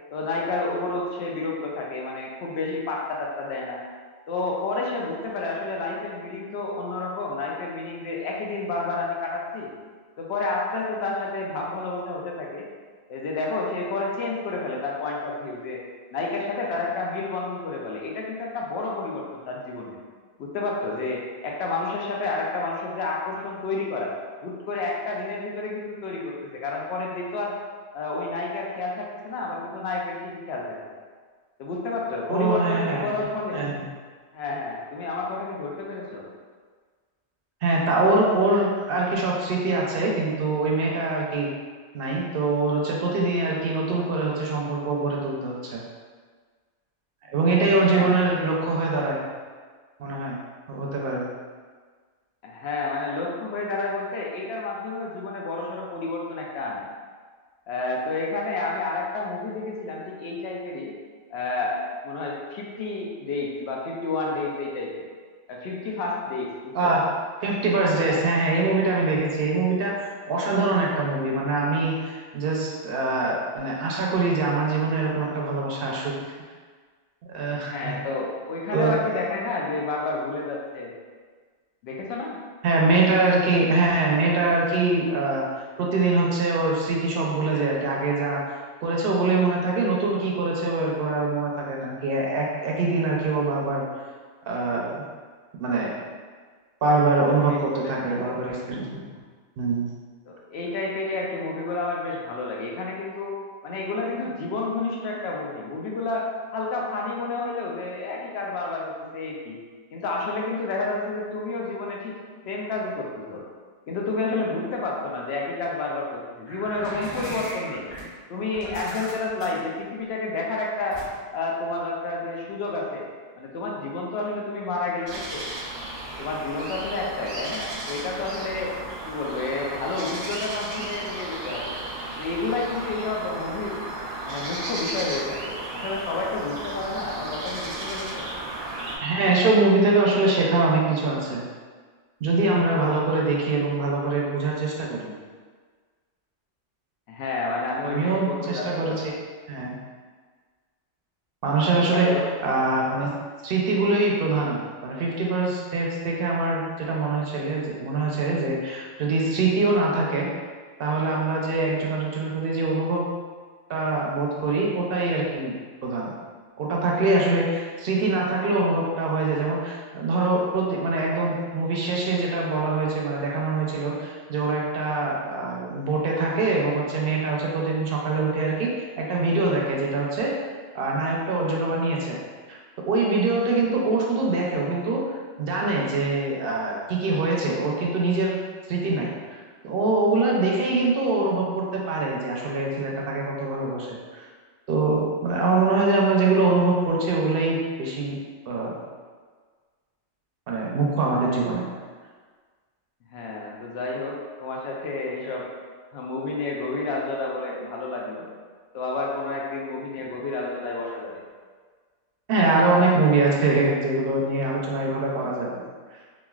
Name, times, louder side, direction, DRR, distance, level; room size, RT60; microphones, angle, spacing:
voice 1, 0.1-3.8 4.3-9.7 10.2-12.6 13.1-15.8 16.1-20.0 20.4-24.1 24.4-27.5 27.9-30.8 31.6-33.7 34.3-36.2 47.8-48.2 52.4-56.8 57.7-60.9 61.3-61.8 62.0-65.1 65.5-67.0 68.0-68.2 77.6-80.9 81.8-82.4 97.4-98.2 100.3-103.4 103.6-106.3 106.5-109.6 109.9-112.1 112.5-113.4 113.9-117.9 118.3-121.0 121.3-123.1 123.4-125.5 126.2-128.7 129.0-131.8 132.2-133.8 134.2-138.3 147.1-149.0 151.7-152.3 203.1-205.5 205.9-208.3 208.7-211.2, left 3 dB, 70° left, -2 dB, 0.8 m, -30 dB
voice 2, 32.3-33.1 33.5-33.9 37.6-41.5 41.9-45.8 47.3-49.3 50.0-50.4 50.7-51.3 66.7-67.0 67.4-76.1 77.2-78.0 78.7-78.9 82.6-85.5 85.8-88.4 88.8-93.8 94.5-95.0 95.6-95.9 96.8-99.1 99.6-99.9 139.0-141.5 142.2-145.1 147.8-149.2 149.5-149.8 151.4-152.1 152.4-153.2 153.4-160.3 160.8-163.1 163.7-165.5 165.8-166.1 166.6-180.3 180.7-182.2 182.5-188.4 188.7-194.3 194.7-198.2 198.5-198.7 200.5-201.7 212.3-215.6, right 3 dB, 65° right, -2 dB, 0.7 m, -24 dB
sound 1, 116.5-118.0 118.5-119.6 120.9-121.3, equal, 30° left, 0.7 m, -37 dB
sound 2, 125.1-139.0, right 2 dB, 90° right, 0.9 m, -34 dB
3.1 x 2.4 x 2.3 m, 1.5 s
omnidirectional pair, 1.2 m